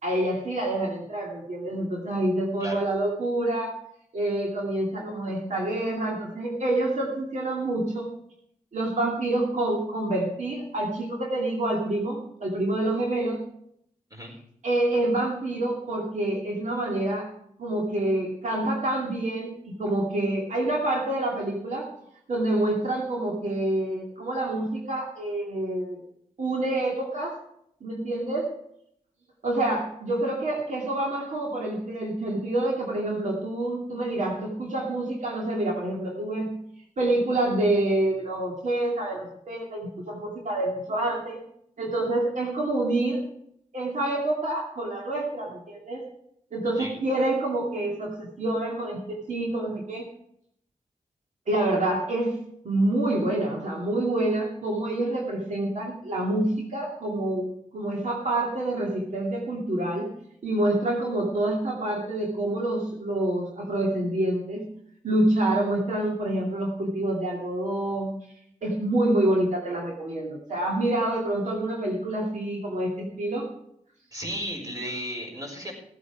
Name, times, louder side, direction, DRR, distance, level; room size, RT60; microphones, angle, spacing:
voice 1, 0.0-3.8 4.1-8.1 8.7-13.4 14.6-17.3 17.6-21.9 22.3-26.0 26.4-27.4 27.8-28.5 29.4-36.5 37.0-41.4 41.8-43.2 43.7-46.0 46.5-50.1 51.5-52.4 52.6-60.1 60.4-64.7 65.0-68.1 68.6-73.5, right 1 dB, 70° right, -2 dB, 2.5 m, -27 dB
voice 2, 74.1-75.7, equal, 25° right, 1 dB, 4.6 m, -34 dB
16.5 x 8.4 x 4.9 m, 0.72 s
cardioid pair, 70°, 13 cm